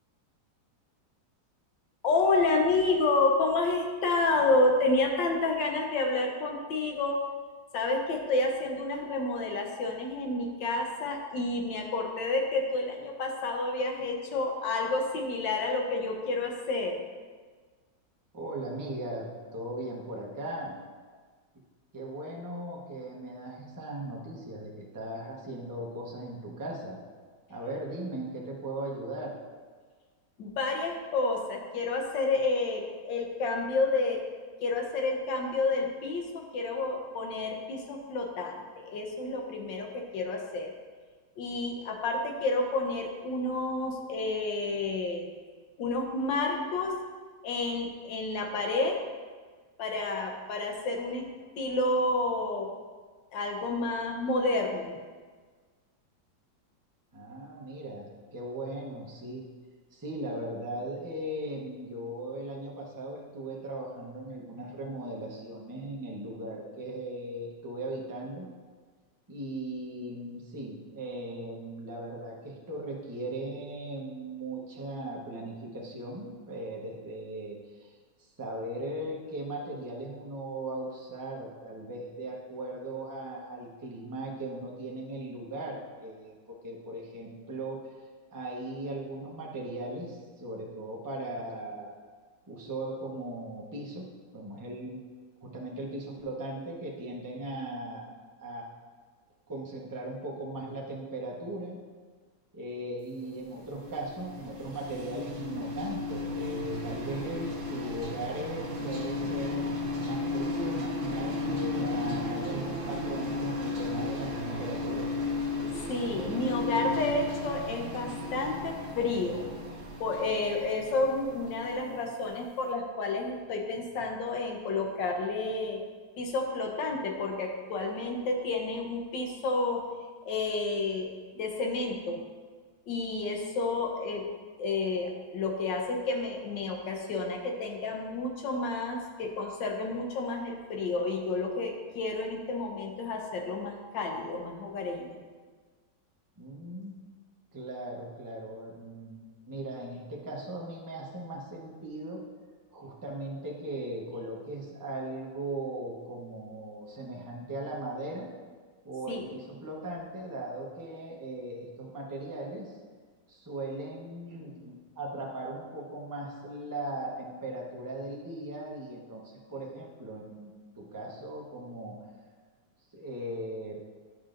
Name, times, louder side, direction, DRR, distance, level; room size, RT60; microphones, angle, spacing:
voice 1, 2.0-7.2 7.7-16.9 30.4-34.2 34.6-40.7 41.4-45.3 45.8-46.9 47.4-49.0 49.8-51.3 51.6-52.7 53.3-55.0 115.9-119.5 120.0-125.8 126.2-129.8 130.3-132.2 132.9-134.3 134.6-145.2 159.1-159.3, left 3 dB, 85° left, 2 dB, 1.6 m, -30 dB
voice 2, 18.3-20.7 21.9-27.0 27.5-29.4 57.1-59.5 59.9-68.5 69.3-77.9 78.4-87.8 88.3-91.9 92.5-94.1 94.3-95.0 95.4-98.1 98.4-98.7 99.5-101.8 102.5-109.6 110.0-115.1 146.4-147.0 147.5-152.2 152.7-158.3 158.8-162.7 163.3-169.2 169.5-170.5 170.8-172.0 172.9-173.8, right 1 dB, 15° right, -3 dB, 0.6 m, -38 dB
Walk Past Drinking Fountain, 103.3-122.3, left 2 dB, 60° right, 0.5 m, -34 dB
10.5 x 5.5 x 2.6 m, 1.5 s
omnidirectional pair, 1.9 m